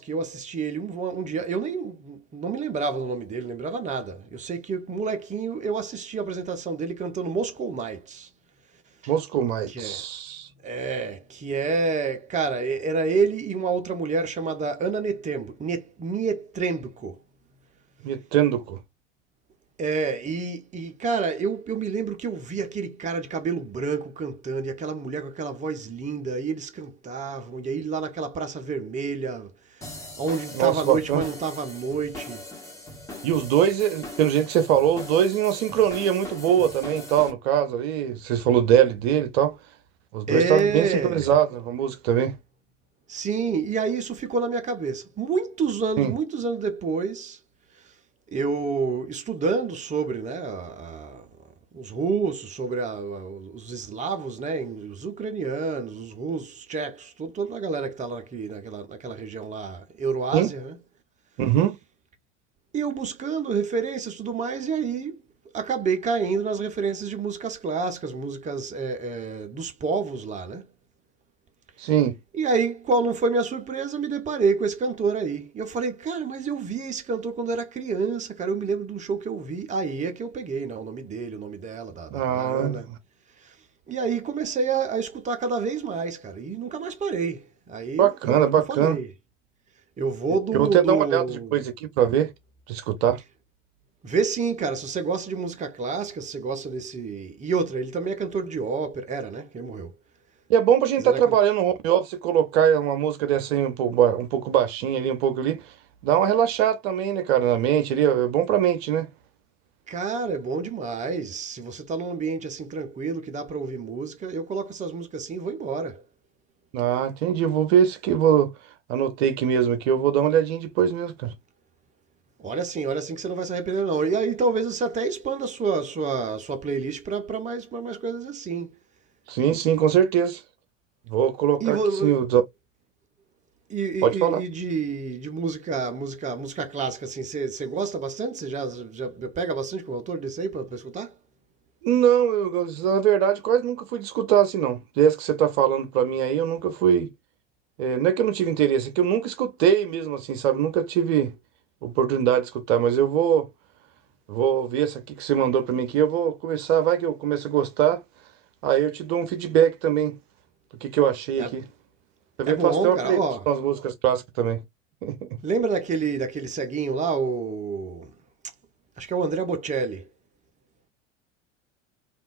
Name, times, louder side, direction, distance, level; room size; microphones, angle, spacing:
voice 1, 0.0-8.3 9.0-9.1 9.7-10.0 10.6-17.2 19.8-29.5 30.2-32.4 40.3-41.3 43.1-47.4 48.3-51.3 51.7-60.8 62.7-65.2 65.5-70.7 72.3-82.9 83.4-83.5 83.9-88.4 88.7-89.1 90.0-91.6 94.0-99.9 101.0-101.3 109.9-116.0 122.4-128.7 131.6-132.2 133.7-141.1 161.4-161.5 162.5-163.4 165.4-168.1 169.0-170.1, right 5 dB, 20° right, 0.7 m, -28 dB
voice 2, 9.1-10.5 18.0-18.8 30.5-31.2 33.2-39.6 40.1-42.4 46.0-46.1 60.3-60.5 61.4-61.8 71.8-72.1 82.1-82.8 88.0-89.0 90.6-92.3 92.7-93.2 100.5-105.6 106.0-109.1 116.7-118.5 118.9-121.3 129.3-130.4 131.1-132.4 134.0-134.4 141.8-147.1 147.8-151.3 151.8-153.5 154.3-158.0 158.6-160.2 160.8-161.6 162.4-163.2 163.5-164.6 165.0-165.4, right 9 dB, 55° right, 0.7 m, -22 dB
sound 1, 29.8-37.3, left 2 dB, 10° left, 1.5 m, -40 dB
3.5 x 2.4 x 2.4 m
figure-of-eight pair, 70°, 37 cm